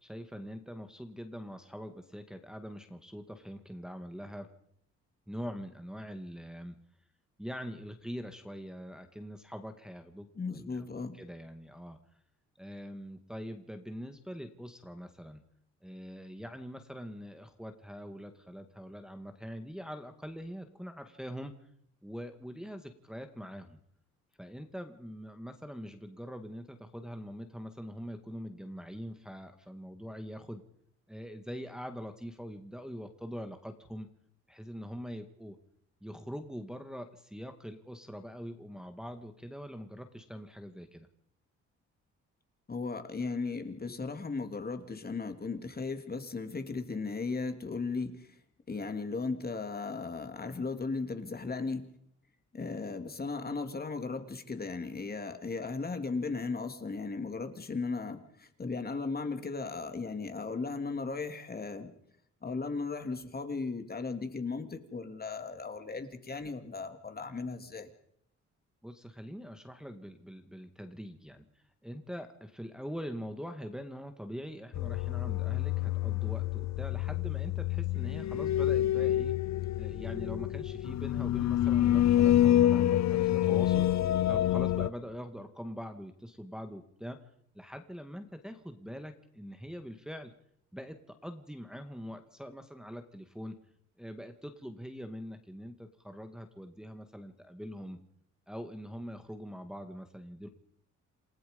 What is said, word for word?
شايفة إن أنت مبسوط جدًا مع أصحابك، بس هي كانت قاعدة مش مبسوطة، فيمكن ده عمل لها نوع من أنواع ال آمم، يعني الغيرة شوية، أكِن أصحابك هياخدوك مضبوط ويضربوك آه. كده يعني آه. آمم، طيب بالنسبة للأسرة مثلًا، آآ، يعني مثلًا إخواتها، ولاد خالاتها، ولاد عماتها، يعني دي على الأقل هي هتكون عارفاهم و وليها ذكريات معاهم، فأنت م مثلًا مش بتجرّب إن أنت تاخدها لمامتها مثلًا وهُم يكونوا متجمّعين ف فالموضوع ياخد آآ، زي قعدة لطيفة ويبدأوا يوطّدوا علاقاتهم، بحيث إن هُم يبقوا يخرجوا برّه سياق الأسرة بقى ويبقوا مع بعض وكده، والّا ما جرّبتش تعمل حاجة زي كده؟ هو يعني بصراحة ما جرّبتش، أنا كنت خايف بس من فكرة إن هي تقول لي يعني اللي هو أنت عارف اللي هو تقول لي أنت بتزحلقني، آآ بس أنا أنا بصراحة ما جرّبتش كده يعني، هي هي أهلها جنبنا هنا أصلًا يعني ما جرّبتش إن أنا طَب يعني أنا لمّا أعمل كده أ يعني أقول لها إن أنا رايح آه، أقول لها إن أنا رايح لصحابي تعالي أوديكِ لمامتِك والّا أو لعيلتِك يعني والّا والّا أعملها إزاي؟ بُص، خلّيني أشرح لك بال بال بالتدريج يعني. أنت في الأول الموضوع هيبان إن هو طبيعي، إحنا رايحين عند أهلِك هتقضّوا وقت وبتاع، لحد ما أنت تحس إن هي خلاص بدأت بقى إيه، آآ يعني لو ما كانش في بينها وبين مثلًا ولاد خالاتها وولاد عماتها كده تواصل، فخلاص بقى بدأوا ياخدوا أرقام بعض ويتصلوا ببعض وبتاع، لحد لمّا أنت تاخد بالك إن هي بالفعل بقت تقضّي معاهم وقت، سواء مثلًا على التليفون، آآ بقت تطلب هي منّك إن أنت تخرّجها تودّيها مثلًا تقابلهم، أو إن هُم يخرجوا مع بعض مثلًا ينزلوا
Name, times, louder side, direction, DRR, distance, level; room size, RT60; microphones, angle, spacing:
voice 1, 0.0-4.5 5.3-6.7 7.4-10.3 10.5-10.8 11.1-12.0 12.6-15.4 15.8-21.5 22.0-23.8 24.4-30.6 31.1-34.1 34.5-35.6 36.0-41.1 68.8-79.3 79.8-83.9 84.3-87.2 87.5-90.3 90.7-91.0 91.2-93.6 94.0-98.0 98.5-100.5, equal, ahead, 6 dB, 2.1 m, -43 dB
voice 2, 10.3-11.2 42.7-48.4 48.7-51.9 52.5-61.9 62.4-67.9, left 4 dB, 30° left, 7 dB, 3.0 m, -36 dB
sound 1, 74.7-84.9, left 12 dB, 65° left, 0.9 m, -27 dB
28.5 x 18.0 x 5.4 m, 0.72 s
cardioid pair, 90°, 30 cm